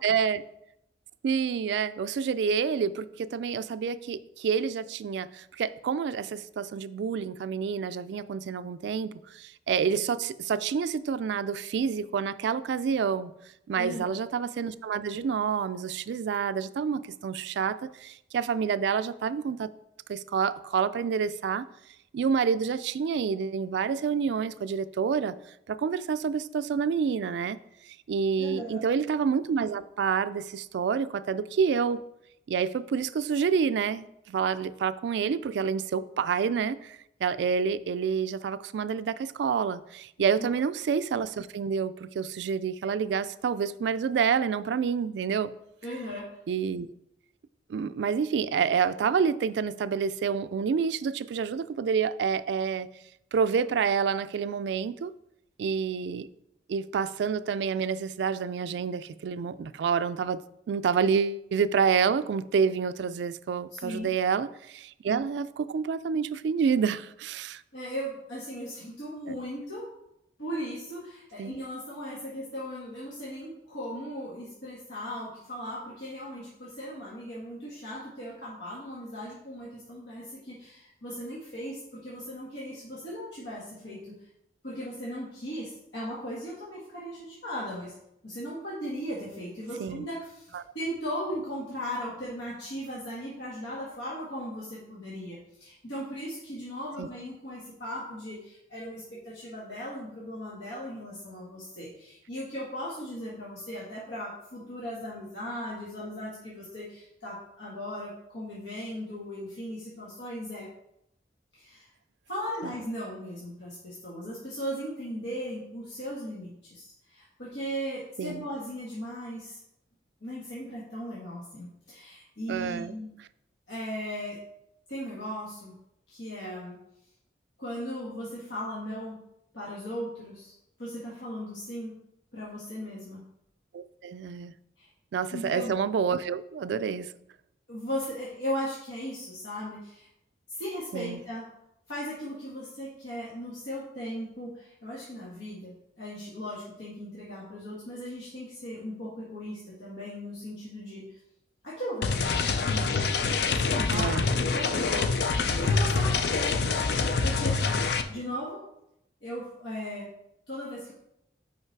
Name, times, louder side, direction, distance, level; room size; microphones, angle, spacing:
voice 1, 0.0-0.4 1.2-13.3 13.7-19.7 20.1-21.6 22.1-25.3 25.7-27.6 27.9-32.0 32.5-45.5 46.5-46.9 47.7-52.9 53.3-55.1 55.6-56.3 56.7-60.4 60.7-67.6 71.4-71.6 89.8-90.1 90.5-90.6 97.0-97.1 118.2-118.4 122.5-122.9 133.7-134.5 135.1-137.1 140.9-141.2 153.9-154.3 156.6-156.7, right 6 dB, 80° right, 0.3 m, -28 dB
voice 2, 13.8-14.1 28.4-28.8 40.4-40.5 45.8-46.3 63.8-64.1 67.7-69.9 70.4-84.3 84.6-87.9 88.2-110.7 111.5-111.9 112.3-119.6 120.2-123.1 123.7-124.4 124.9-125.8 126.1-126.8 127.6-129.2 129.5-130.5 130.8-131.9 132.3-133.2 134.8-134.9 135.3-135.7 137.7-140.1 140.5-141.5 141.9-151.2 151.6-152.9 153.5-154.1 154.5-156.6 157.2-157.6 158.1-158.6 159.2-160.1 160.5-160.9, equal, 90° left, 1.7 m, -37 dB
sound 1, 152.0-158.0, left 4 dB, 65° left, 0.5 m, -26 dB
5.6 x 5.2 x 4.6 m
head